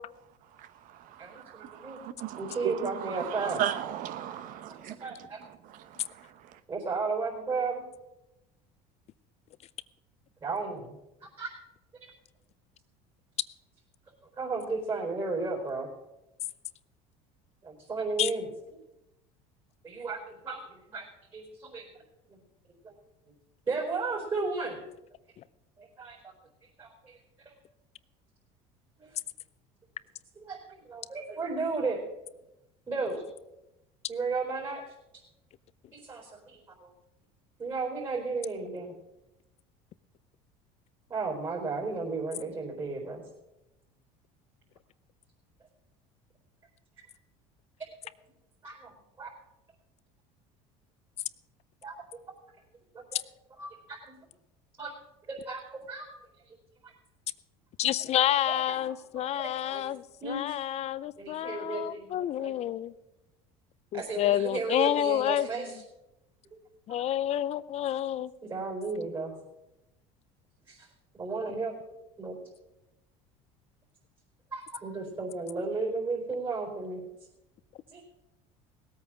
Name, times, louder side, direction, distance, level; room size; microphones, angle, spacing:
voice 1, 0.6-5.0 5.6-6.3, right 10 dB, 60° right, 1.0 m, -36 dB
voice 2, 1.2-2.0 2.4-3.6 4.7-5.4 6.7-7.8 10.4-11.0 11.2-11.5 14.4-15.9 17.6-18.5 19.8-21.1 21.3-21.9 22.3-22.4 22.8-22.9 23.7-24.8 25.8-26.3 26.8-27.2 29.0-29.1 30.4-32.0 32.9-33.2 34.1-34.8 35.9-36.9 37.6-38.9 41.1-43.2 48.6-49.3 51.8-51.9 52.9-53.2 53.6-54.1 54.8-54.9 55.3-56.0 56.5-56.6 56.8-56.9 58.7-58.8 59.2-59.8 60.2-60.6 61.2-62.5 63.9-65.8 66.9-67.0 68.4-69.3 70.7-70.9 71.2-71.7 72.2-72.4 74.5-77.0 77.9-78.0, right 4 dB, 30° right, 4.3 m, -34 dB
voice 3, 57.8-62.9 63.9-65.5 66.9-68.3, left 12 dB, 45° left, 0.5 m, -29 dB
17.5 x 8.6 x 6.1 m
supercardioid pair, 105°, 15 cm